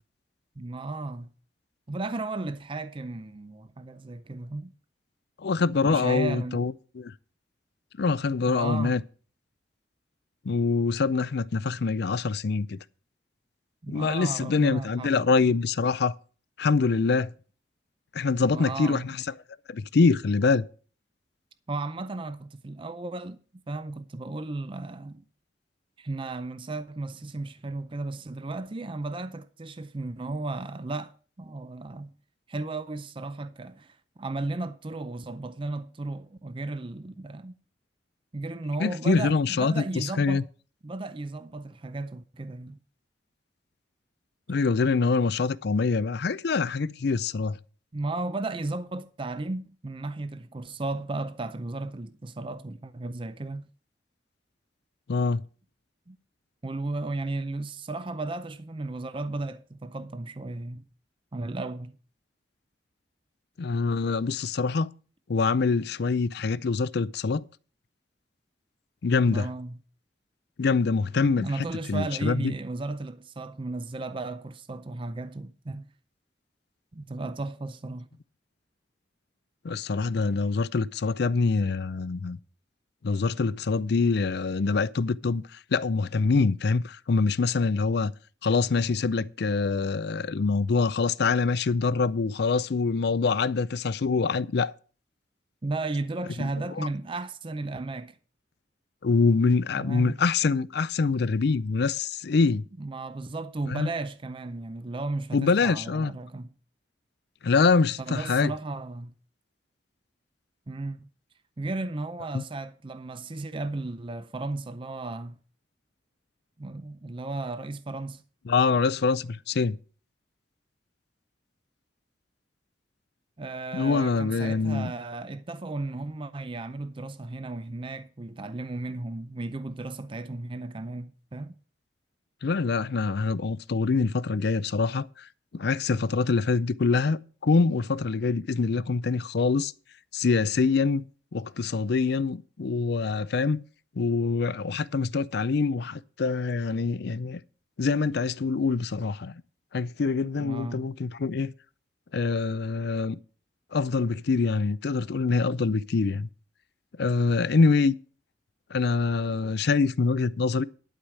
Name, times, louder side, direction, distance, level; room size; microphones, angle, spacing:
voice 1, 0.6-1.3 1.9-4.7 5.8-6.7 8.5-9.0 13.8-15.3 18.4-19.1 21.7-23.4 23.7-25.2 26.0-32.2 32.5-37.6 38.3-40.4 40.8-42.8 47.9-53.7 56.1-56.2 56.6-60.9 61.3-62.0 69.2-69.8 71.4-75.9 76.9-78.1 95.6-98.2 99.8-100.3 102.8-106.5 108.0-109.1 110.7-111.0 111.6-115.4 116.6-118.2 123.4-131.5 150.4-150.9, right 2 dB, 30° right, 0.5 m, -34 dB
voice 2, 5.4-7.1 8.0-9.0 10.5-12.8 13.9-16.2 16.6-17.3 18.1-19.2 19.7-20.7 38.8-40.4 44.5-47.6 55.1-55.4 63.6-64.9 65.3-67.4 69.0-69.5 70.6-72.5 79.6-82.4 83.0-85.4 85.7-88.1 88.4-94.7 96.4-96.5 96.8-96.9 99.0-102.7 103.7-103.9 105.3-106.1 107.4-108.5 112.3-112.4 118.5-119.8 123.7-124.9 132.4-135.1 135.5-139.7 140.1-141.0 141.3-143.6 144.0-147.4 147.8-149.3 149.7-151.5 152.1-153.2 153.7-156.3 157.0-157.9 158.7-160.6, left 4 dB, 65° left, 0.5 m, -25 dB
11.5 x 4.9 x 7.6 m
head